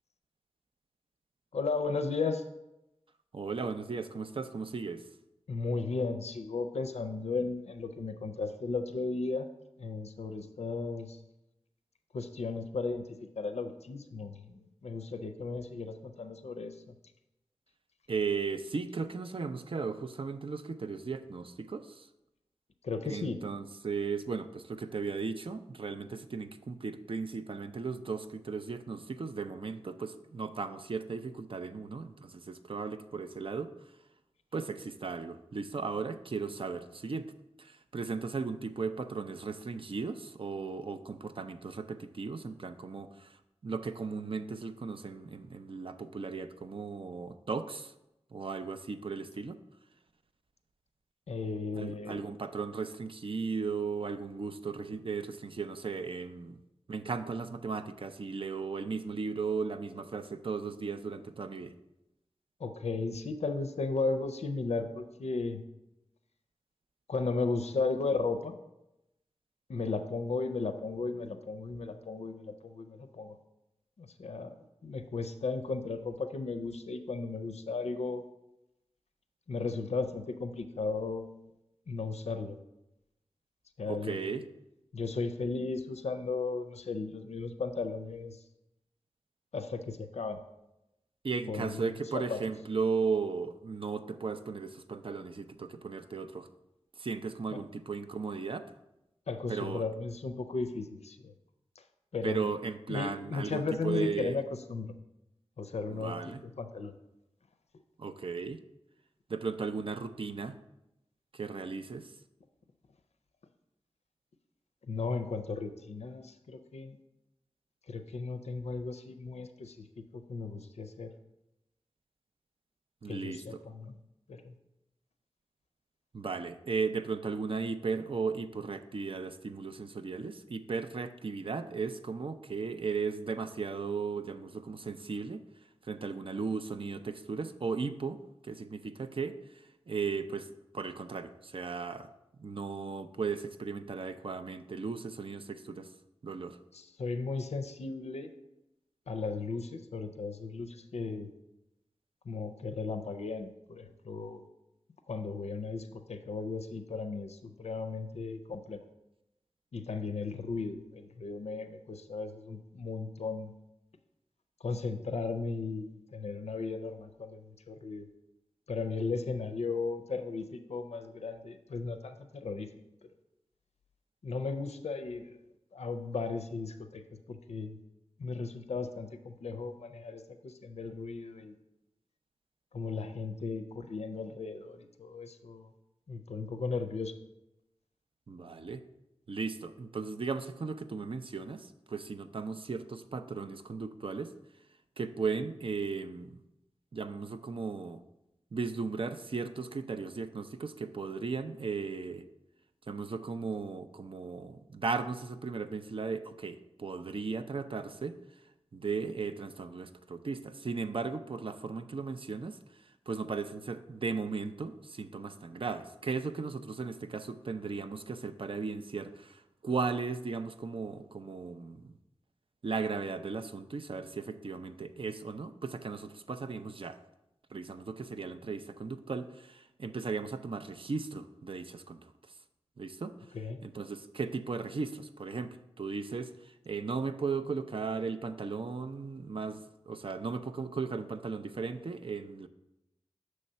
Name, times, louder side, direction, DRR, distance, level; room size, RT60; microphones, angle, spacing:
voice 1, 1.5-2.4 5.5-9.5 9.8-11.2 12.1-13.0 13.4-16.9 22.8-23.4 51.3-52.2 62.6-65.6 67.1-68.5 69.7-73.4 74.0-74.5 74.8-78.2 79.5-81.4 81.9-82.6 83.8-84.2 84.9-88.4 89.5-90.4 91.5-92.4 97.5-97.6 99.3-101.3 101.8-101.9 102.1-102.5 102.9-104.9 105.6-106.9 114.8-117.0 117.9-119.9 120.1-121.1 123.1-124.0 124.3-124.5 146.7-148.3 149.1-151.3 152.3-154.4 155.1-158.8 159.7-163.5 164.6-168.1 168.7-172.7 174.2-175.4 175.7-177.0 177.3-177.8 178.2-181.5 182.7-185.7 186.1-187.1 233.3-233.6, left 4 dB, 75° left, 9 dB, 0.4 m, -35 dB
voice 2, 3.3-5.0 18.1-22.1 23.0-33.7 34.5-37.3 37.6-43.4 43.6-47.9 48.3-49.6 51.8-56.6 56.9-61.7 83.8-84.4 91.2-96.5 97.0-98.7 99.5-99.8 102.2-104.4 105.9-106.4 108.0-108.6 109.3-110.6 111.3-112.1 123.0-123.6 126.1-135.4 135.9-139.4 139.9-140.5 140.7-142.1 142.4-145.9 146.2-146.6 188.3-188.8 189.3-194.3 195.0-196.4 196.9-198.0 198.5-202.2 202.9-208.2 208.7-212.6 213.1-221.9 222.6-227.0 227.5-232.1 232.8-233.1 233.6-242.5, right 4 dB, 55° right, 10 dB, 0.4 m, -36 dB
6.7 x 3.2 x 5.4 m, 0.91 s
wide cardioid pair, 50°, 11 cm